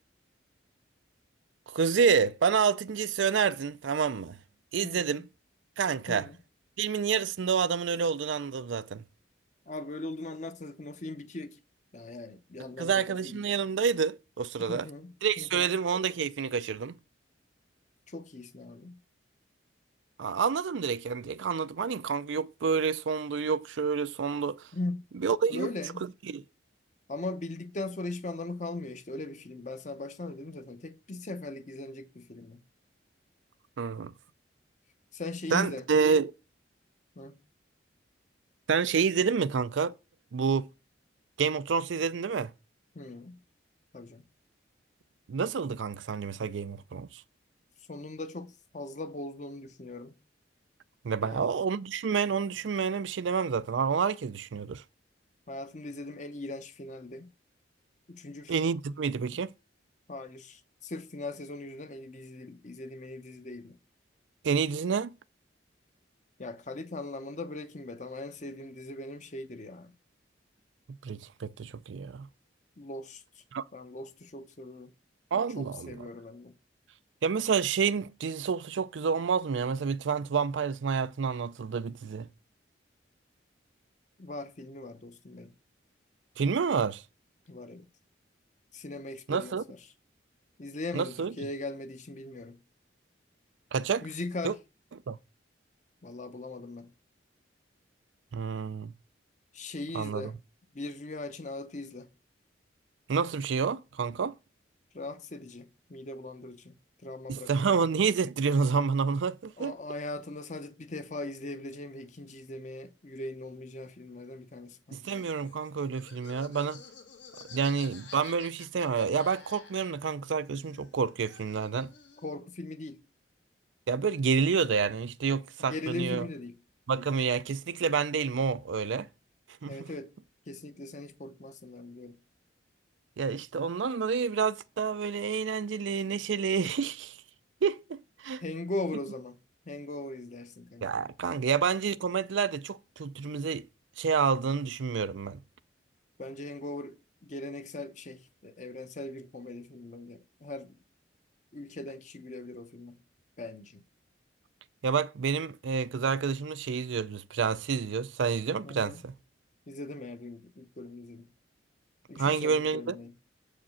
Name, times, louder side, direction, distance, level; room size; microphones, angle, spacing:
voice 1, 1.7-4.4 4.7-5.2 5.8-6.3 6.8-9.0 12.8-14.9 15.2-17.0 20.2-24.6 25.2-25.7 26.3-26.4 33.8-34.1 35.5-36.3 38.7-39.9 40.3-40.7 41.4-42.5 45.3-47.2 51.0-54.8 58.5-59.5 64.4-65.1 71.0-72.3 73.5-73.6 75.3-76.0 77.2-82.3 86.4-87.0 89.3-89.6 90.9-91.3 93.7-94.1 94.4-94.5 95.1-95.2 98.3-98.9 99.9-100.3 103.1-104.4 107.3-109.7 114.9-116.8 117.5-121.9 123.9-126.3 126.9-129.1 129.6-129.7 133.2-137.2 137.6-138.4 140.8-143.6 144.0-145.4 154.8-159.1 162.2-163.0, right 6 dB, 80° right, 0.4 m, -28 dB
voice 2, 4.8-5.3 6.1-6.4 9.7-11.6 11.9-13.4 14.7-15.7 18.1-19.0 24.7-25.1 25.5-26.1 27.1-32.6 35.1-35.9 37.2-37.4 42.9-43.4 43.9-44.2 47.9-50.2 51.2-51.5 55.5-57.3 58.1-58.6 60.1-63.8 66.4-70.0 72.8-73.4 73.7-74.9 75.6-76.6 84.2-85.6 87.5-87.9 88.7-89.8 90.6-92.6 94.0-94.6 96.0-96.9 99.5-100.4 100.7-102.1 104.9-107.8 109.6-115.1 122.2-123.0 125.6-126.6 129.7-130.1 130.5-132.2 138.4-139.4 139.7-141.0 146.2-147.0 147.2-150.8 151.5-153.0 153.4-153.8 158.6-159.0 159.7-161.3 162.1-163.1, left 2 dB, 40° left, 0.7 m, -40 dB
Laughter, 115.0-120.2 120.5-122.4, left 5 dB, 75° left, 1.6 m, -51 dB
7.5 x 5.0 x 5.5 m
head